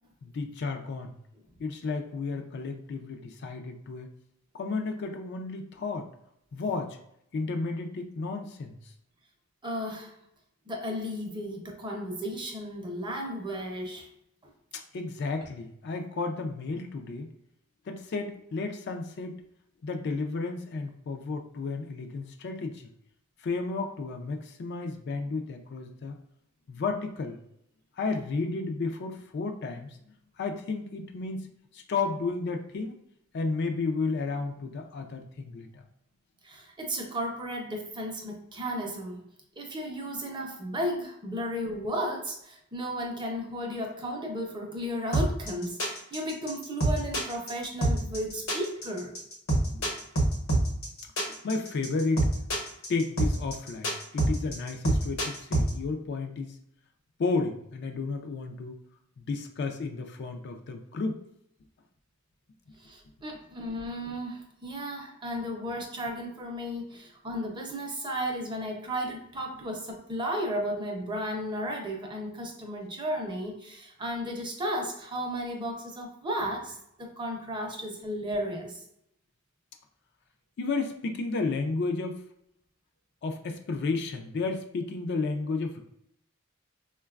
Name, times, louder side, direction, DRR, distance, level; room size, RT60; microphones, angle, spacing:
voice 1, 0.2-1.1 1.6-4.1 4.5-6.1 6.5-7.0 7.3-8.8 14.7-17.3 17.9-19.4 19.8-22.8 23.4-26.2 26.7-27.4 28.0-30.0 30.4-33.0 33.3-35.8 49.7-50.0 51.2-52.3 52.9-56.5 57.2-58.8 59.2-61.2 80.6-82.2 83.2-85.8, left 3 dB, 55° left, 5 dB, 0.4 m, -32 dB
voice 2, 9.6-10.1 10.7-14.1 36.4-39.2 39.6-49.1 62.8-78.8, equal, 20° right, 1 dB, 0.6 m, -34 dB
sound 1, 45.1-55.7, right 1 dB, 75° left, 1.0 m, -26 dB
3.8 x 2.2 x 2.3 m, 0.75 s
head